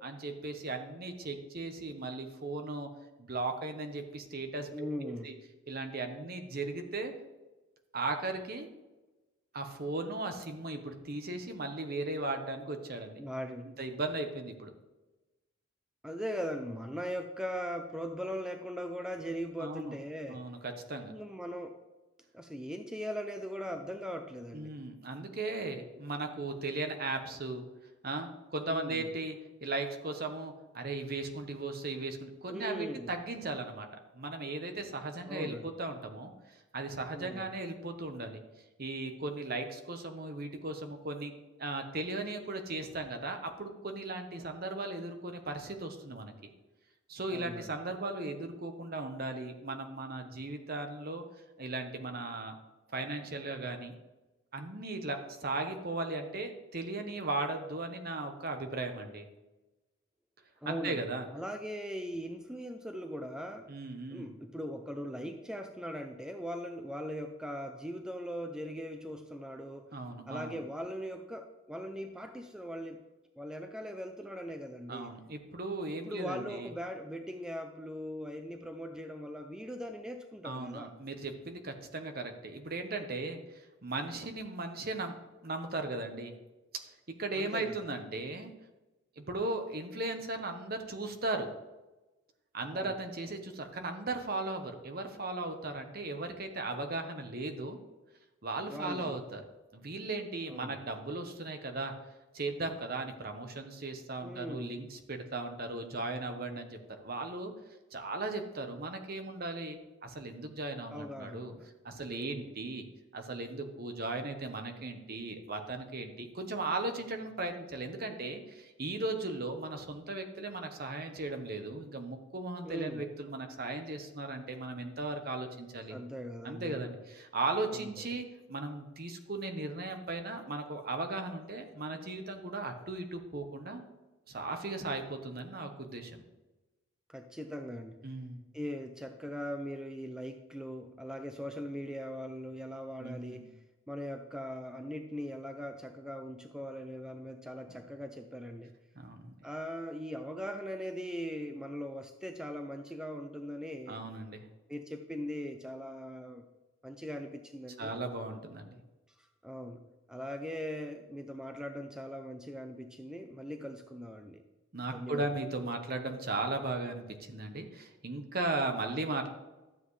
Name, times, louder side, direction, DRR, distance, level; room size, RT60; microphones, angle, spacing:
voice 1, 0.0-2.9 3.2-4.7 5.0-5.3 5.7-7.1 7.9-8.7 9.5-13.2 13.7-14.7 19.6-20.0 20.3-21.1 24.5-27.7 28.0-33.9 34.1-38.4 38.8-41.3 41.6-46.5 47.1-51.2 51.6-52.6 52.9-53.9 54.5-59.3 60.7-61.3 63.7-64.3 69.9-70.6 74.9-76.7 80.4-85.2 85.4-86.3 87.2-88.5 89.2-91.5 92.5-97.8 98.4-99.4 99.7-101.9 102.3-107.5 107.9-111.5 111.8-112.9 113.1-126.0 126.4-133.8 134.3-136.2 138.0-138.4 143.0-143.4 149.0-149.3 153.9-154.5 157.8-158.8 164.7-169.3, right 2 dB, 50° right, 6 dB, 1.0 m, -37 dB
voice 2, 4.7-5.4 13.2-13.8 16.0-20.5 21.1-21.8 22.3-24.8 28.7-29.1 32.5-33.1 35.3-35.7 37.1-37.5 47.3-47.7 60.6-61.0 61.3-63.7 64.1-69.9 70.3-73.0 73.4-75.2 76.1-80.9 87.3-87.7 92.7-92.9 98.7-99.2 100.5-100.8 104.2-104.8 110.9-111.7 112.1-112.5 122.6-123.0 125.9-126.8 127.7-128.1 137.1-138.0 138.5-143.5 143.9-148.7 149.4-154.0 154.7-156.5 156.8-157.9 159.2-159.8 160.1-164.4 164.9-165.3, equal, 5° right, 5 dB, 0.4 m, -40 dB
12.0 x 7.6 x 3.2 m, 1.1 s
head